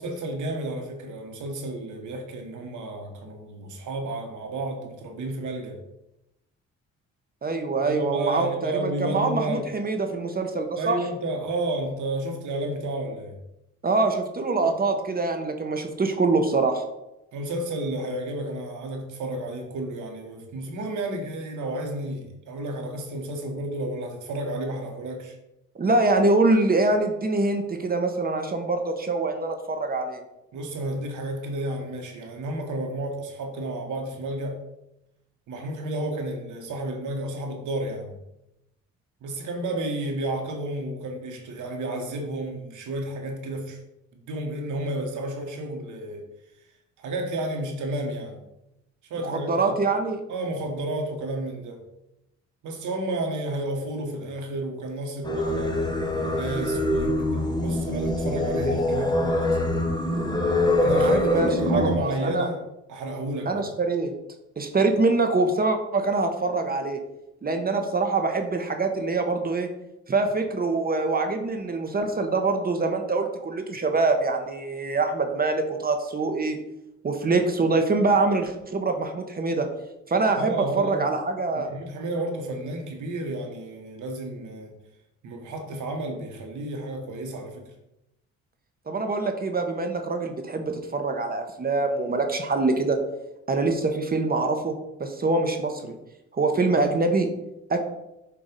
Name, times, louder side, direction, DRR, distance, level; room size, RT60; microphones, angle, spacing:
voice 1, 0.0-5.8 7.8-9.6 10.8-13.4 17.3-25.4 30.5-34.6 35.5-38.1 39.2-43.8 44.1-46.2 47.0-48.4 49.1-49.7 50.3-51.8 52.6-59.9 60.8-62.6 62.9-63.6 80.4-81.1 81.5-84.7 85.2-87.7, right 1 dB, 80° right, 3 dB, 1.3 m, -31 dB
voice 2, 7.4-11.0 13.8-16.8 25.8-30.2 49.3-50.2 60.9-62.5 63.5-64.1 64.6-67.0 67.4-69.7 70.1-76.6 77.0-79.7 80.1-81.7 88.9-93.0 93.5-95.9 96.3-97.3 97.7-97.8, right 3 dB, 30° right, 5 dB, 0.8 m, -24 dB
Singing, 55.2-62.0, left 1 dB, 15° left, 1.0 m, -24 dB
7.1 x 2.6 x 5.1 m, 0.88 s
cardioid pair, 90°, 30 cm